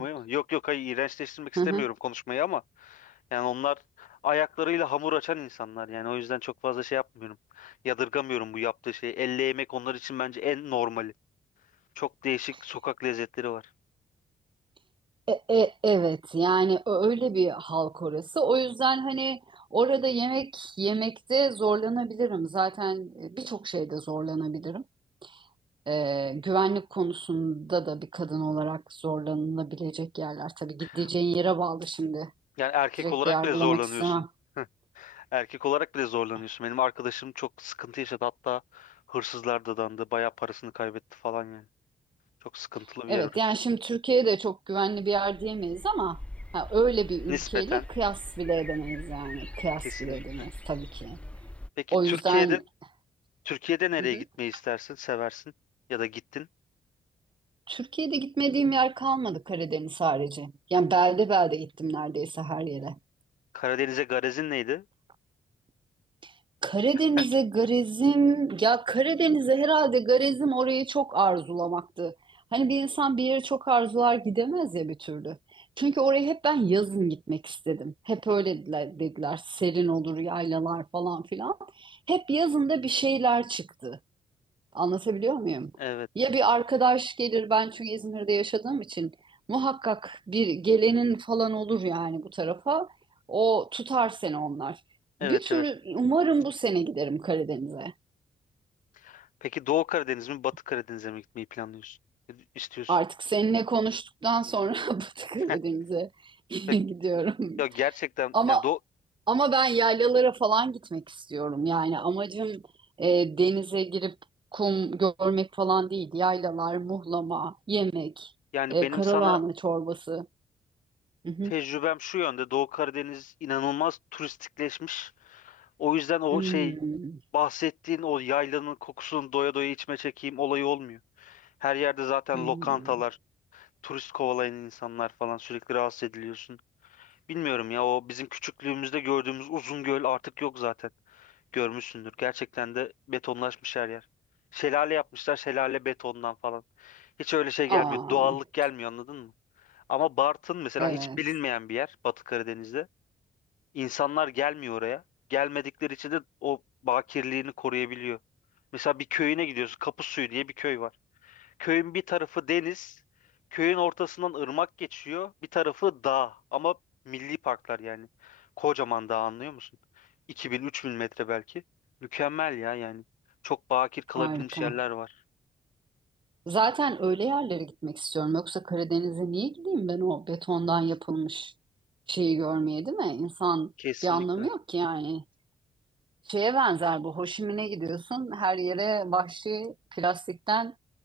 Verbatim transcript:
Yok yok, hayır, iğrençleştirmek Hı hı. istemiyorum konuşmayı ama yani onlar ayaklarıyla hamur açan insanlar, yani o yüzden çok fazla şey yapmıyorum. Yadırgamıyorum bu yaptığı şeyi. Elle yemek onlar için bence en normali. Çok değişik sokak lezzetleri var. E, e, evet yani öyle bir halk orası. O yüzden hani orada yemek yemekte zorlanabilirim. Zaten birçok şeyde zorlanabilirim. E, güvenlik konusunda da bir kadın olarak zorlanılabilecek yerler. Tabii gideceğin yere bağlı şimdi. Yani erkek Sürekli olarak bile yargılamak zorlanıyorsun. istemem. Erkek olarak bile zorlanıyorsun. Benim arkadaşım çok sıkıntı yaşadı. Hatta hırsızlar dadandı. Bayağı parasını kaybetti falan yani. Çok sıkıntılı bir yer Evet orası. yani şimdi Türkiye'de çok güvenli bir yer diyemeyiz ama ha, öyle bir ülkeyle Nispeten. kıyas bile edemeyiz yani. Kıyas bile Kesinlikle. edemeyiz tabii ki. Peki O Türkiye'de yüzden Türkiye'de hı nereye hı. gitmeyi istersin, seversin ya da gittin? Türkiye'de gitmediğim yer kalmadı Karadeniz harici. Yani belde belde gittim neredeyse her yere. Karadeniz'e garezin neydi? Karadeniz'e garezim, ya Karadeniz'e herhalde garezim orayı çok arzulamaktı. Hani bir insan bir yere çok arzular gidemez ya bir türlü. Çünkü oraya hep ben yazın gitmek istedim. Hep öyle dediler, dediler. Serin olur, yaylalar falan filan. Hep yazında bir şeyler çıktı. Anlatabiliyor muyum? Ya Evet. bir arkadaş gelir, ben çünkü İzmir'de yaşadığım için muhakkak bir gelenin falan olur yani bu tarafa. O tutar seni onlar. Bir Evet, evet. türlü umarım bu sene giderim Karadeniz'e. Peki Doğu Karadeniz mi, Batı Karadeniz'e mi gitmeyi planlıyorsun? İstiyorsun. Artık seninle konuştuktan sonra Batı Karadeniz'e gidiyorum. Ya gerçekten ya Ama Doğu ama ben yaylalara falan gitmek istiyorum. Yani amacım e, denize girip kum görmek falan değil. Yaylalar, muhlama, yemek, yani e, benim sana karalahana çorbası. Hı hı, tecrübem şu yönde: Doğu Karadeniz inanılmaz turistikleşmiş. O yüzden o şey, hmm, bahsettiğin o yaylanın kokusunu doya doya içme çekeyim olayı olmuyor. Her yerde zaten hmm. lokantalar, turist kovalayan insanlar falan, sürekli rahatsız ediliyorsun. Bilmiyorum ya, o bizim küçüklüğümüzde gördüğümüz uzun göl artık yok zaten. Görmüşsündür. Gerçekten de betonlaşmış her yer. Şelale yapmışlar, şelale betondan falan. Hiç öyle şey gelmiyor. Aa, Doğallık gelmiyor, anladın mı? Ama Bartın mesela hiç evet. bilinmeyen bir yer Batı Karadeniz'de. İnsanlar gelmiyor oraya. Gelmedikleri için de o bakirliğini koruyabiliyor. Mesela bir köyüne gidiyorsun. Kapısuyu diye bir köy var. Köyün bir tarafı deniz. Köyün ortasından ırmak geçiyor. Bir tarafı dağ. Ama milli parklar yani. Kocaman dağ, anlıyor musun? iki bin üç bin metre belki. Mükemmel ya yani. Çok bakir kalabilmiş Harika. yerler var. Zaten öyle yerlere gitmek istiyorum. Yoksa Karadeniz'e niye gideyim ben o betondan yapılmış şeyi görmeye, değil mi? İnsan bir anlamı Kesinlikle. yok ki yani. Şeye benzer bu. Ho Chi Minh'e gidiyorsun. Her yere vahşi plastikten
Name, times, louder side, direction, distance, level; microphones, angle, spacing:
voice 1, 0.0-11.1 12.0-13.6 30.8-31.1 32.6-34.2 34.6-34.7 35.0-41.6 42.5-43.5 47.3-47.8 49.8-50.5 51.9-52.6 53.5-55.4 55.9-56.5 63.5-64.8 85.8-86.1 95.2-95.6 99.0-102.0 102.3-103.0 105.5-105.6 107.6-108.8 118.5-119.4 121.4-126.8 127.3-133.2 133.5-136.6 137.0-140.9 141.2-144.0 144.5-149.3 149.9-152.9 153.7-155.0 155.3-156.6 156.8-158.2 158.7-160.9 161.2-163.0 163.5-166.8 167.1-169.7 170.4-171.4 172.1-173.0 173.4-175.1 183.8-184.5, left 12 dB, 75° left, 0.7 m, -30 dB
voice 2, 1.6-1.9 15.3-24.8 25.2-25.3 25.9-32.3 33.0-34.3 43.1-46.2 46.5-51.2 51.9-52.6 54.0-54.2 57.7-63.0 66.2-66.3 66.6-72.1 72.5-84.0 84.7-85.7 86.1-89.1 89.5-92.9 93.3-94.8 95.2-97.9 102.9-106.1 106.5-107.6 108.3-108.7 109.3-112.6 113.0-114.1 114.5-118.3 118.7-120.3 121.2-121.5 126.3-127.2 132.3-132.8 147.7-148.3 150.8-151.2 174.2-174.7 176.5-181.5 182.1-183.7 184.0-185.2 186.3-190.7, right 4 dB, 35° right, 1.3 m, -27 dB
sound 1, 44.9-51.7, left 1 dB, 10° left, 1.4 m, -41 dB
supercardioid pair, 45°, 14 cm